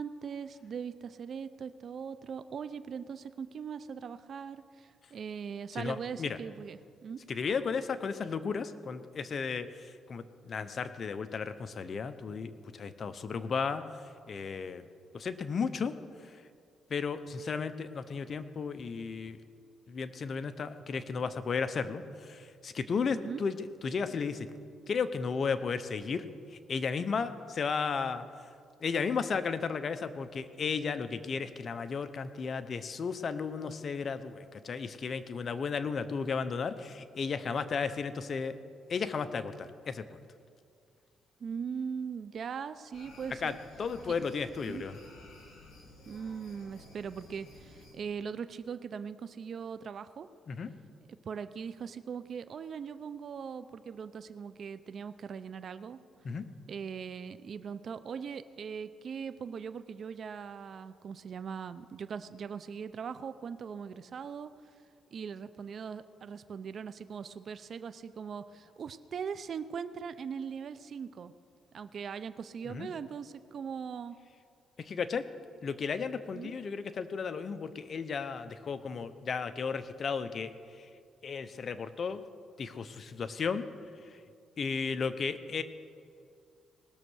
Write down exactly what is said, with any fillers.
antes, debiste hacer esto, esto, otro. Oye, pero entonces, ¿con quién vas a trabajar? Eh, o sea, sí, no, le voy a decir mira, que, porque, ¿Mm? Si que te viene con esas, con esas locuras, con ese de como lanzarte de vuelta a la responsabilidad, tú pucha, has estado súper ocupada, eh, lo sientes mucho, pero sinceramente no has tenido tiempo y, bien, siendo bien esta, crees que no vas a poder hacerlo. Si que tú, le, tú, tú llegas y le dices, creo que no voy a poder seguir, ella misma se va... Ella misma se va a calentar la cabeza porque ella lo que quiere es que la mayor cantidad de sus alumnos se gradúen, ¿cachai? Y si ven que una buena alumna tuvo que abandonar, ella jamás te va a decir, entonces, ella jamás te va a cortar. Ese es el punto. Mm, ya, sí, pues. Acá ser. Todo el poder lo tienes tú, yo creo. Mm, espero, porque eh, el otro chico que también consiguió trabajo, uh-huh. por aquí dijo así como que, oigan, yo pongo, porque preguntó así como que teníamos que rellenar algo, uh-huh. eh, y preguntó, oye, eh, ¿qué pongo yo? Porque yo ya, ¿cómo se llama? Yo ya conseguí trabajo, cuento como egresado, y le respondieron, respondieron así como súper seco, así como, ustedes se encuentran en el nivel cinco, aunque hayan conseguido uh-huh. pega, entonces como... Es que, ¿cachai? Lo que le hayan respondido, yo creo que a esta altura da lo mismo, porque él ya dejó como, ya quedó registrado de que él se reportó, dijo su situación y lo que él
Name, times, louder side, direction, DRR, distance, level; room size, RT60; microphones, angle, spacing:
voice 1, 0.0-7.2 23.1-23.4 41.4-43.6 44.7-44.9 46.1-50.3 51.2-56.0 56.7-64.5 65.1-71.3 71.7-74.2 76.3-76.6, right 6 dB, 55° right, 13 dB, 0.5 m, -40 dB
voice 2, 5.7-6.4 7.3-13.8 14.3-14.9 15.1-15.9 16.2-16.4 16.9-19.4 19.9-24.5 24.9-26.2 26.5-28.2 28.8-38.5 38.9-40.2 43.4-43.5 43.8-45.0 50.5-50.7 56.2-56.4 72.7-72.9 74.8-75.2 75.6-80.9 81.2-82.3 82.6-83.7 84.1-84.2 84.6-85.6, left 5 dB, 45° left, 11 dB, 0.7 m, -34 dB
sound 1, 42.9-47.9, left 2 dB, 70° left, 3.6 m, -53 dB
19.5 x 6.5 x 6.3 m, 2.3 s
cardioid pair, 90°, 0 cm